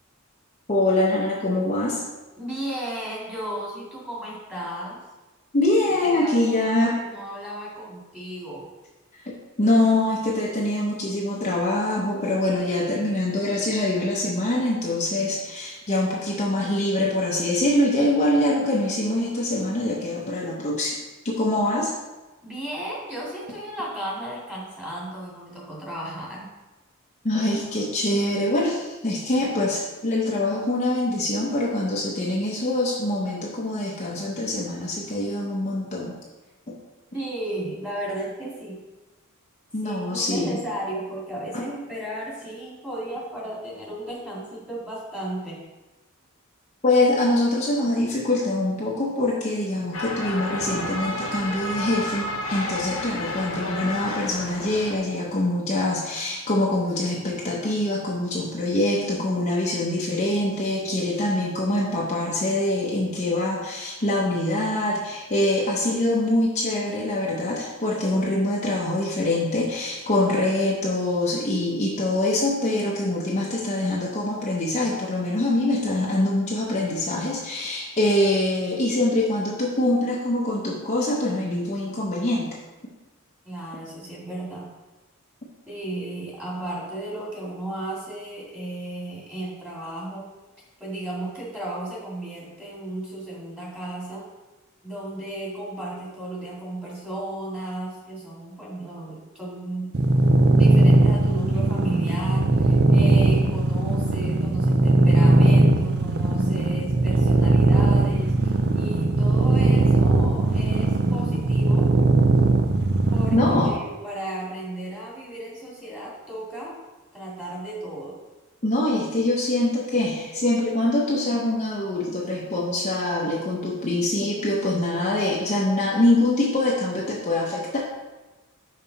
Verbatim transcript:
Hola, Nana, ¿cómo vas? Bien, yo, ¿y tú cómo estás? Bien, Tenía aquí ya. rato que no hablaba contigo. No, es que te he tenido muchísimo trabajo, pero bueno, ya terminando, gracias a Dios, la semana, entonces ya un poquito más libre, por así decirlo. Ya igual ya lo que no hicimos esta semana ya queda para la próxima. ¿Tú cómo vas? Bien, yo sí estoy en la casa descansando, hoy no me tocó trabajar. Ay, qué chévere. Bueno, es que pues el trabajo es una bendición, pero cuando se tienen esos momentos como de descanso entre semanas sí que ayudan un montón. Sí, la verdad es que sí, sí es No, muy sí. necesario porque a veces esperar cinco días para tener un descansito es bastante. Pues a nosotros se nos ha dificultado un poco porque digamos que tuvimos recientemente cambio de jefe, entonces claro, cuando una nueva persona llega, llega con muchas, como con muchas expectativas, con muchos proyectos, con una visión diferente, quiere también como empaparse de en qué va la unidad. Eh, ha sido muy chévere, la verdad, porque es un ritmo de trabajo diferente, con retos y, y todo eso, pero que en últimas te está dejando como aprendizaje, por lo menos a mí me está dando muchos aprendizajes. Eh, y siempre y cuando tú cumplas como con tus cosas, pues no hay ningún inconveniente. Claro, eso sí es verdad. Sí, aparte de lo que uno hace eh, en el trabajo, pues digamos que el trabajo se convierte en su segunda casa, donde compartes todos los días con personas que son, pues, no, son diferentes a tu núcleo familiar, eh, conoces, conoces temperamentos, conoces personalidades y todo eso es positivo porque No, para aprender a vivir en sociedad toca tratar de todo. no, y es que yo siento que siempre y cuando tú seas un adulto responsable con tus principios, pues nada de, o sea, na- ningún tipo de cambio te puede afectar.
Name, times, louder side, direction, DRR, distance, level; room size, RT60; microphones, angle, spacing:
voice 1, 0.7-2.0 5.5-7.0 9.2-9.3 9.6-21.0 21.2-21.9 27.2-36.2 36.7-36.8 39.7-40.6 41.5-41.7 46.8-82.5 113.3-113.7 118.6-127.8, left 1 dB, 35° left, -4 dB, 0.8 m, -24 dB
voice 2, 2.4-5.0 6.2-6.6 6.9-8.7 22.4-26.5 37.1-38.8 39.8-45.6 83.4-84.7 85.7-90.3 90.8-94.3 94.8-99.9 100.6-111.9 113.1-113.4 113.6-116.8 117.1-118.2, right 1 dB, 5° right, -6 dB, 2.2 m, -34 dB
sound 1, 49.9-55.0, left 1 dB, 70° left, 1.2 m, -31 dB
sound 2, 99.9-113.8, right 2 dB, 50° right, 0.5 m, -19 dB
5.7 x 5.5 x 4.1 m, 1.1 s
head